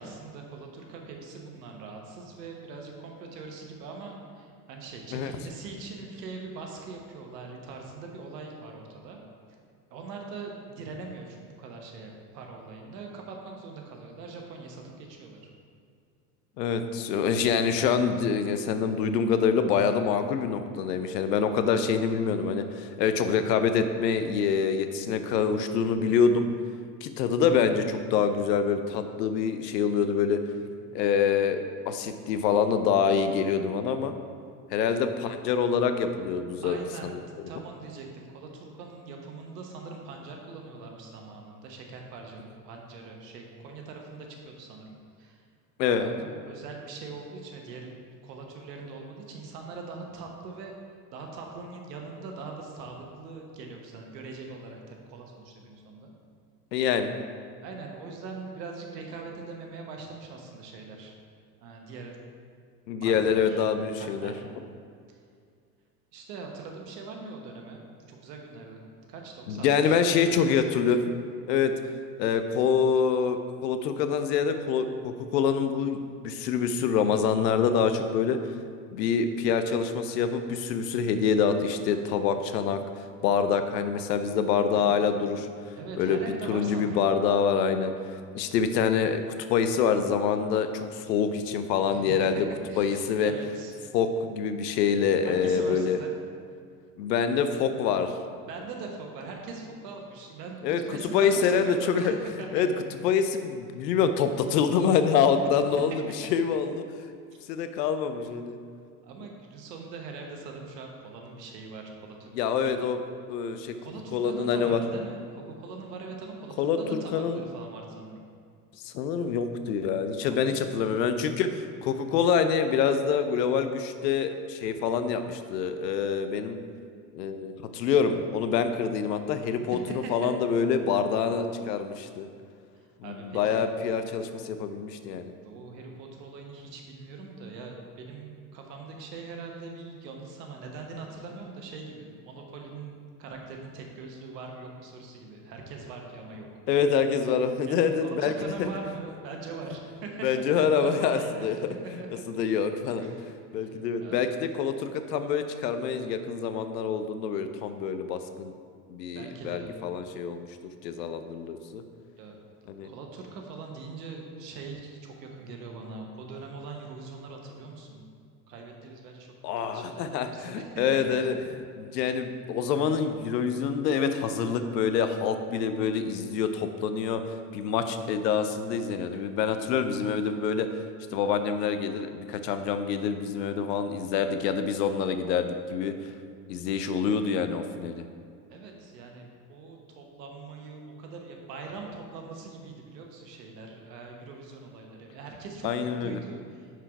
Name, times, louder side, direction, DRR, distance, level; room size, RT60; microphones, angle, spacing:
voice 1, 0.0-9.2 9.9-15.4 30.8-30.9 34.7-34.9 36.6-37.2 37.5-45.4 45.8-47.9 48.2-50.7 51.1-56.1 57.6-61.1 61.6-62.3 62.9-63.6 64.0-64.5 66.1-68.8 69.1-70.6 84.7-85.2 85.8-87.0 91.9-92.3 92.7-93.7 95.2-96.1 98.4-100.6 100.9-102.5 105.4-105.6 105.8-106.0 109.0-112.3 112.6-112.8 113.8-118.2 120.5-121.0 129.7-130.3 132.7-133.7 135.4-146.5 147.7-150.3 150.5-151.5 151.8-152.1 153.0-153.3 153.6-154.2 159.1-159.8 162.2-162.4 162.8-168.0 168.5-171.2 188.5-196.7, right 4 dB, 75° right, 2 dB, 1.2 m, -42 dB
voice 2, 16.6-26.5 27.0-30.4 30.9-34.1 34.7-37.2 45.8-46.1 56.7-57.1 62.9-64.3 69.5-71.0 71.5-71.7 72.2-78.4 78.9-82.8 83.2-85.5 86.0-86.2 86.5-87.9 88.3-89.2 89.5-92.4 92.8-93.3 93.9-96.0 97.0-98.1 100.6-100.8 101.1-102.2 102.5-102.7 103.0-105.9 106.2-106.8 107.5-108.6 112.3-113.0 113.3-113.7 114.1-114.8 116.6-117.4 118.8-126.6 127.1-132.3 133.0-135.3 146.7-148.3 148.6-148.7 150.2-151.7 152.3-153.1 153.5-158.5 158.9-160.5 160.8-161.8 162.7-162.9 169.4-171.3 171.8-177.2 177.5-180.7 181.1-185.9 186.5-188.0 195.6-196.2, left 6 dB, 80° left, 9 dB, 0.7 m, -26 dB
5.9 x 4.6 x 4.5 m, 2.2 s
hypercardioid pair, 80°, 49 cm